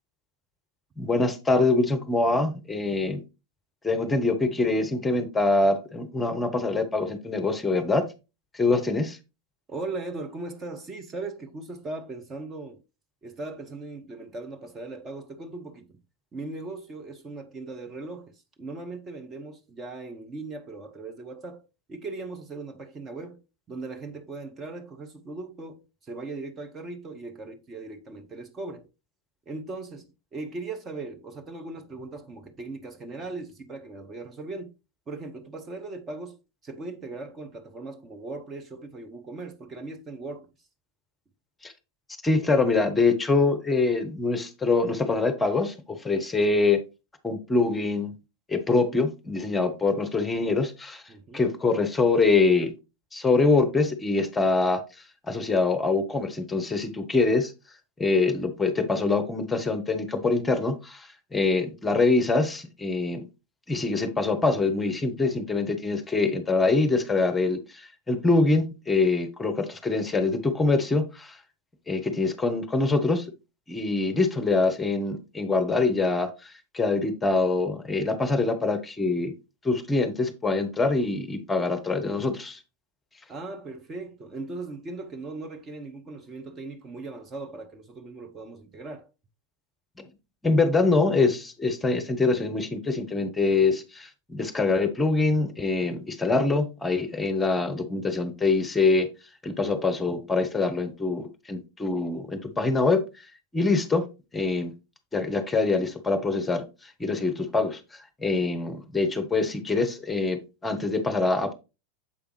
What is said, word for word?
Buenas tardes, Wilson, ¿cómo va? Eh, tengo entendido que quieres implementar una, una pasarela de pagos en tu negocio, ¿verdad? ¿Qué dudas tienes? Hola Edward, ¿cómo estás? Sí, sabes que justo estaba pensando, estaba pensando en implementar una pasarela de pagos. Te cuento un poquito. Mi negocio es una tienda de relojes. Normalmente vendemos ya en línea, pero a través de WhatsApp. Y queríamos hacer una página web donde la gente pueda entrar a coger su producto, se vaya directo al carrito y el carrito ya directamente les cobre. Entonces, eh, quería saber, o sea, tengo algunas preguntas como que técnicas generales, así para que me las vayas resolviendo. Por ejemplo, tu pasarela de pagos se puede integrar con plataformas como WordPress, Shopify o WooCommerce, porque la mía está en WordPress. Sí, claro, mira, de hecho, eh, nuestro, nuestra pasarela de pagos ofrece un plugin eh, propio diseñado por nuestros ingenieros Ujú. que corre sobre, sobre WordPress y está asociado a WooCommerce. Entonces, si tú quieres, eh, lo puede- te paso la documentación técnica por interno, eh, la revisas eh, y sigues el paso a paso. Es muy simple, simplemente tienes que entrar ahí, descargar el, el plugin, eh, colocar tus credenciales de tu comercio eh, que tienes con, con nosotros y listo, le das en, en guardar y ya queda habilitado eh, la pasarela para que tus clientes puedan entrar y, y pagar a través de nosotros. Ah, perfecto. Entonces entiendo que no, no requiere ningún conocimiento técnico muy avanzado para que nosotros mismos lo podamos integrar. En verdad no, es, esta, esta integración es muy simple, simplemente es descargar el plugin, eh, instalarlo, ahí en la documentación te dice el paso a paso para instalarlo en tu, en tu, en tu página web y listo, eh, ya, ya quedaría listo para procesar y recibir tus pagos. Eh, de hecho, pues si quieres, eh, antes de pasar a, a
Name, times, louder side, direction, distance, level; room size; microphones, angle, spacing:
voice 1, 1.0-3.2 3.8-8.0 8.5-9.2 41.6-41.7 42.2-46.8 47.2-48.1 48.5-51.0 51.3-52.7 53.1-54.8 55.3-57.5 58.0-63.2 63.7-71.4 71.9-73.3 73.7-79.3 79.6-82.6 90.0-90.1 90.4-99.1 99.4-103.0 103.5-104.1 104.3-104.7 105.1-111.5, left 3 dB, 10° left, 0.9 m, -24 dB
voice 2, 9.7-12.8 13.2-16.0 16.3-21.6 21.9-23.4 23.7-28.9 29.5-34.7 35.1-36.4 36.6-40.5 51.1-51.4 83.3-89.1, right 3 dB, 20° right, 0.9 m, -38 dB
7.3 x 5.0 x 3.2 m
figure-of-eight pair, 90°, 0 cm